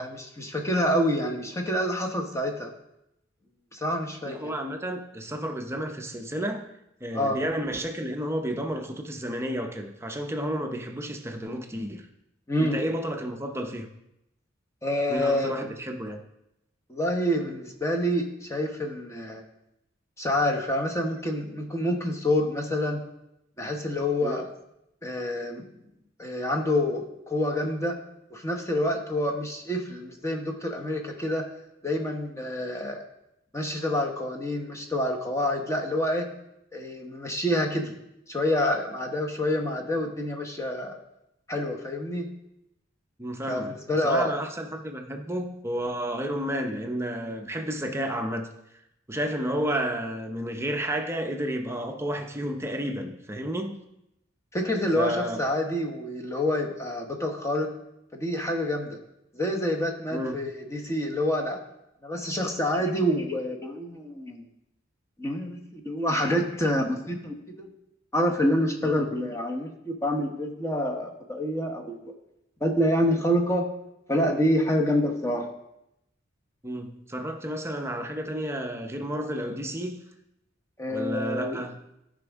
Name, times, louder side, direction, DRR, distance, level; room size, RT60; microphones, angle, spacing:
voice 1, 0.0-2.7 3.7-4.5 7.1-7.4 12.5-12.8 14.8-15.7 16.9-19.4 20.2-23.0 23.6-24.5 25.0-25.7 26.2-28.0 28.3-31.5 31.8-33.0 33.5-36.3 36.7-37.9 38.3-41.0 41.5-42.3 43.5-44.3 54.5-57.7 58.1-59.0 59.3-61.6 62.0-64.4 65.2-67.7 68.1-72.1 72.6-73.7 74.1-75.5 80.8-81.6, left 1 dB, 15° left, 1 dB, 1.0 m, -27 dB
voice 2, 4.3-6.7 7.0-12.0 12.6-13.9 15.1-16.2 24.2-24.4 43.2-43.7 44.0-48.5 49.1-53.8 55.0-55.4 60.1-60.4 68.9-69.0 76.6-80.0 80.9-81.7, equal, 15° right, 3 dB, 0.6 m, -31 dB
13.5 x 5.2 x 3.5 m, 0.84 s
head